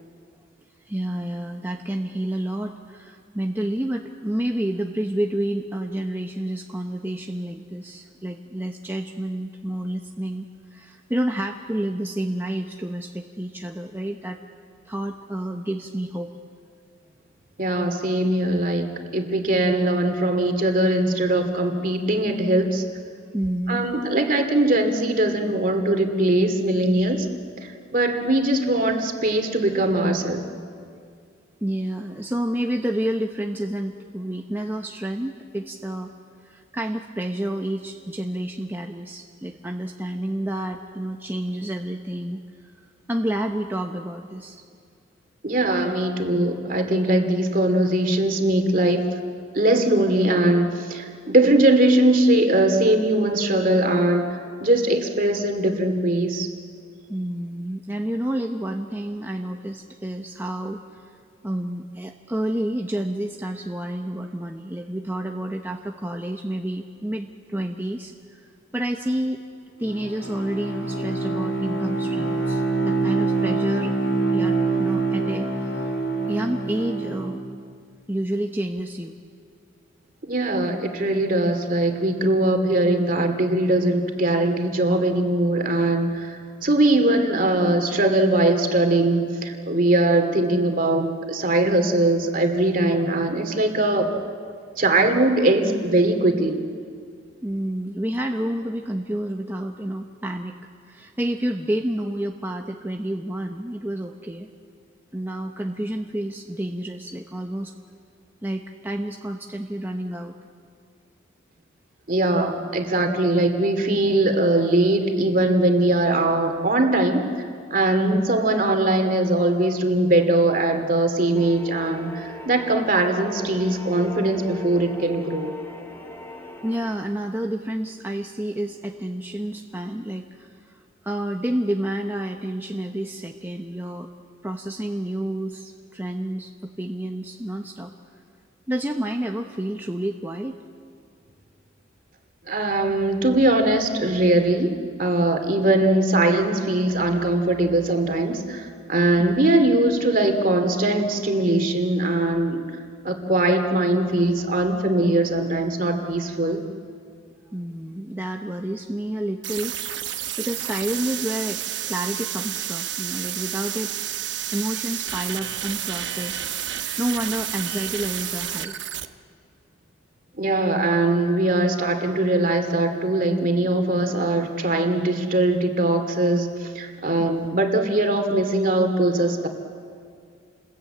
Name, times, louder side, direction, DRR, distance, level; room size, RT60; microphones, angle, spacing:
voice 1, 0.8-10.5 10.7-14.4 14.8-16.3 23.3-23.9 31.6-36.1 36.4-42.4 43.1-44.6 57.1-61.0 61.4-68.4 68.7-69.4 69.8-73.9 74.3-75.9 76.3-77.4 78.1-79.1 86.6-86.7 97.4-100.6 100.9-104.5 105.1-107.7 108.4-110.3 118.0-118.2 126.6-134.1 134.4-137.9 138.7-140.6 149.2-149.4 157.5-159.8 160.4-161.6 161.9-163.9 164.5-166.4 166.7-168.7 177.2-177.5, right 1 dB, 10° right, 2 dB, 0.9 m, -29 dB
voice 2, 17.6-22.8 23.7-27.3 27.6-30.5 45.4-49.0 49.5-56.5 80.2-94.1 94.8-96.6 112.1-117.3 117.7-125.6 142.5-152.6 153.0-156.6 170.4-179.5, right 1 dB, 45° right, 5 dB, 2.4 m, -21 dB
Bowed string instrument, 69.8-77.5, right 3 dB, 60° left, 3.2 m, -25 dB
sound 1, 121.3-126.9, left 1 dB, 15° left, 1.5 m, -39 dB
sound 2, 159.4-169.1, right 11 dB, 70° right, 1.0 m, -30 dB
29.0 x 21.0 x 9.0 m, 2.2 s
head